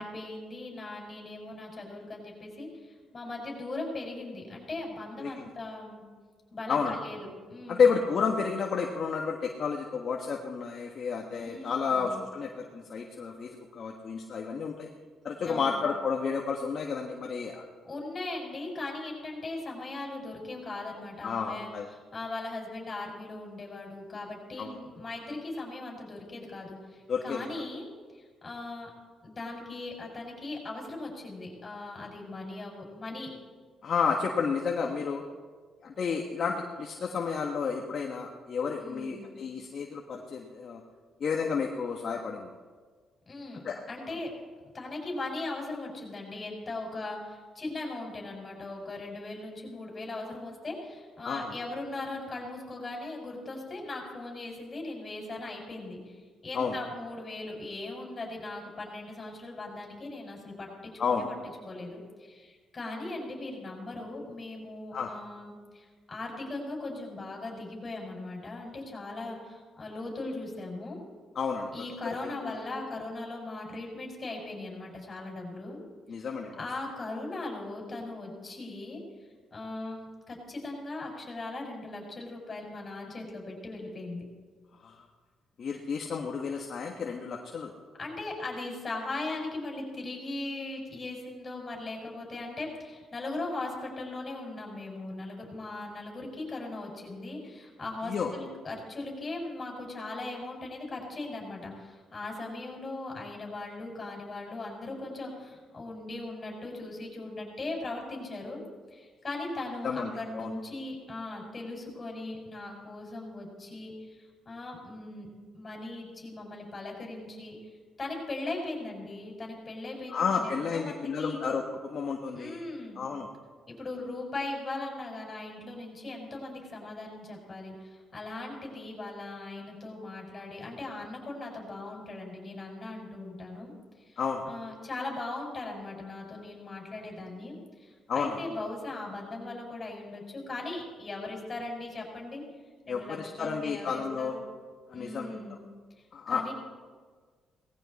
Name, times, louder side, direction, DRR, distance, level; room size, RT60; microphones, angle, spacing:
voice 1, 0.0-6.0 6.5-7.8 11.3-12.2 15.4-15.8 17.8-27.9 28.4-28.9 29.2-33.3 38.8-39.4 43.3-43.6 43.9-44.3 44.7-56.1 56.4-61.4 61.6-71.0 71.7-75.8 76.6-79.0 79.5-84.3 88.0-108.6 108.9-114.2 114.4-115.3 115.5-117.6 118.0-121.4 122.3-123.0 123.7-133.7 134.0-134.2 134.5-142.4 142.9-144.4 144.9-145.6 146.3-146.5, left 2 dB, 30° left, 0 dB, 6.1 m, -39 dB
voice 2, 7.7-13.5 13.7-14.9 15.2-17.6 21.2-21.9 24.6-24.8 27.1-27.4 33.8-35.2 35.8-40.8 41.2-42.5 43.6-43.8 51.2-51.5 56.5-56.7 61.0-61.3 64.9-65.1 71.3-71.7 72.4-72.6 76.1-76.7 84.8-84.9 85.6-87.7 98.0-98.3 109.8-110.5 120.1-122.6 122.9-123.3 134.2-134.4 138.1-138.4 142.9-144.4 144.9-145.4 146.1-146.4, left 5 dB, 55° left, 1 dB, 1.5 m, -31 dB
19.0 x 15.5 x 4.3 m, 1.5 s
cardioid pair, 90°, 0 cm